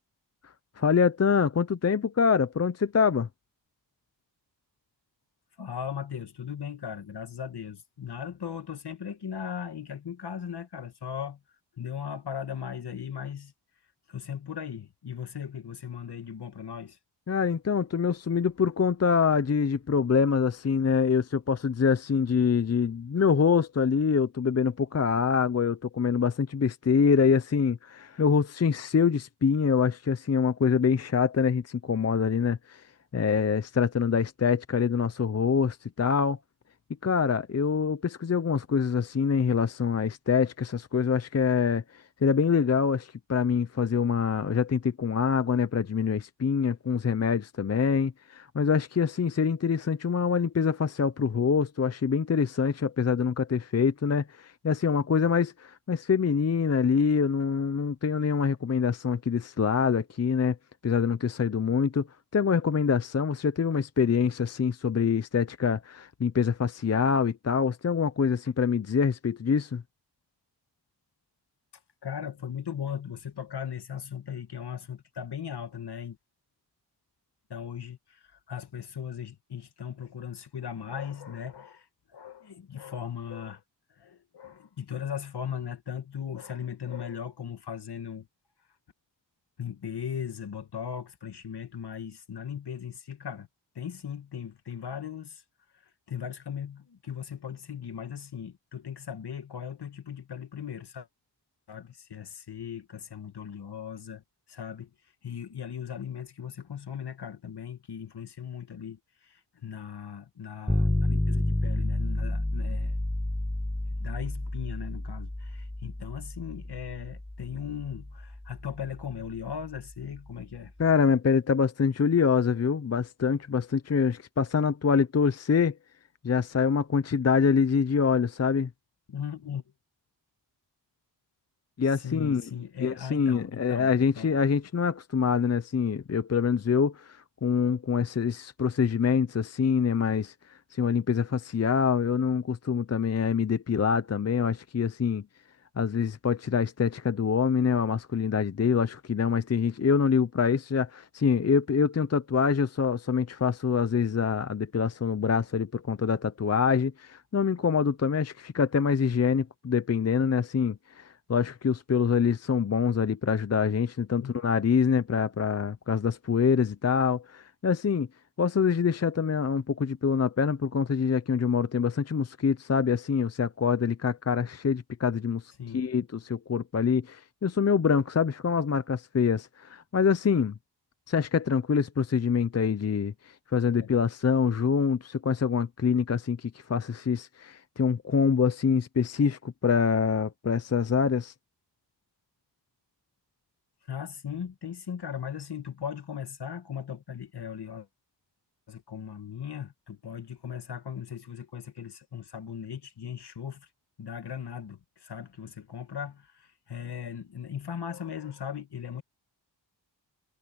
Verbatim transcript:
Fala, Iatan, quanto tempo, cara? Por onde você tava? Fala, Matheus, tudo bem, cara? Graças a Deus. Nada, eu tô, tô sempre aqui na, em- aqui em casa, né, cara? Só deu uma parada a mais aí, mas tô sempre por aí. E você, o que que você manda aí de bom pra nós? Cara, então, eu tô meio sumido por conta de, de problemas, assim, né? Eu, se eu posso dizer assim, de, de meu rosto ali, eu tô bebendo pouca água, eu tô comendo bastante besteira, e assim, meu rosto se encheu de espinha, eu acho que, assim, é uma coisa bem chata, né? A gente se incomoda ali, né? É, se tratando da estética ali do nosso rosto e tal. E, cara, eu pesquisei algumas coisas assim, né, em relação à estética, essas coisas, eu acho que é, seria bem legal, acho que pra mim fazer uma, eu já tentei com água, né, pra diminuir a espinha, com os remédios também, mas eu acho que, assim, seria interessante uma, uma limpeza facial pro rosto, eu achei bem interessante, apesar de eu nunca ter feito, né, e assim, é uma coisa mais, mais feminina ali, eu não, não tenho nenhuma recomendação aqui desse lado, aqui, né, apesar de eu não ter saído muito. Tem alguma recomendação? Você já teve uma experiência assim sobre estética, limpeza facial e tal? Você tem alguma coisa assim para me dizer a respeito disso? Cara, foi muito bom você tocar nesse assunto aí, que é um assunto que tá bem alto, né? Então, hoje as pessoas es- estão procurando se cuidar mais, né? De forma, de todas as formas, né? Tanto se alimentando melhor, como fazendo limpeza, botox, preenchimento, mas na limpeza em si, cara, tem sim, tem, tem vários, tem vários caminhos que você pode seguir, mas assim, tu tem que saber qual é o teu tipo de pele primeiro, sabe? Se é seca, se é muito oleosa, sabe? E, e ali os alimentos que você consome, né, cara, também, que influenciam muito ali na, na, na limpeza de pele, né? Na, né? Da espinha, né, no caso. Então, assim, é, tem um... A tua pele é como? É oleosa, é seca? Como é que é? Cara, minha pele tá bastante oleosa, viu? Bastante, bastante mesmo. Acho que se passar na toalha e torcer, já sai uma quantidade ali de, de óleo, sabe? Uhum. E Sim, assim, sim. e É, ah, assim, então, é, então, a gente, então. a gente não é acostumado, né? Assim, eu, pelo menos eu, com, com esse- esses procedimentos, assim, né? Mas, assim, uma limpeza facial, eu não costumo também é, me depilar também. Eu acho que, assim, às vezes pode tirar a estética do homem, né? A masculinidade dele, eu acho que não, mas tem gente, eu não ligo pra isso. Já, sim, eu, eu tenho tatuagem, eu só, somente faço, às vezes, a, a depilação no braço ali por conta da tatuagem. Não me incomodo também, acho que fica até mais higiênico, dependendo, né? Assim. Lógico que os pelos ali são bons ali para ajudar a gente, né, tanto no nariz, né, para para por causa das poeiras e tal. E assim, gosto às vezes de deixar também um pouco de pelo na perna por conta de aqui onde eu moro tem bastante mosquito, sabe? Assim, você acorda ali com a cara cheia de picada de Sim, mosquito, seu corpo ali. Eu sou meio branco, sabe? Ficam umas marcas feias. Mas assim, você acha que é tranquilo esse procedimento aí de fazer a depilação junto? Você conhece alguma clínica assim que, que faça esses tem um combo assim específico para para essas áreas? ah, sim, tem sim, cara. Mas assim, tu pode começar, como a tua pele é oleosa como a minha, tu pode começar com, não sei se você conhece aquele, sa- um sabonete de enxofre da Granado, sabe? Que você compra é, em farmácia mesmo, sabe? Ele é muito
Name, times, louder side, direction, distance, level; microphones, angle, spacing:
voice 1, 0.8-3.3 17.3-32.9 33.1-36.4 37.0-60.6 60.8-62.1 62.3-69.8 120.8-125.8 126.2-128.7 131.8-132.4 132.8-145.2 145.8-168.1 168.4-175.4 175.7-180.5 181.1-191.3, left 6 dB, 35° left, 0.6 m, -25 dB
voice 2, 5.6-11.4 11.8-13.5 14.1-17.0 72.0-76.2 77.5-83.6 83.9-88.3 89.6-93.5 93.8-95.4 96.1-101.1 101.7-104.9 105.2-113.0 114.0-120.7 129.1-129.6 131.9-134.4 164.1-164.3 175.6-175.8 183.7-183.9 193.9-197.9 198.7-203.7 204.0-209.0, left 8 dB, 65° left, 1.9 m, -38 dB
sound 1, 110.7-120.6, left 1 dB, 5° left, 0.9 m, -31 dB
wide cardioid pair, 130°, 42 cm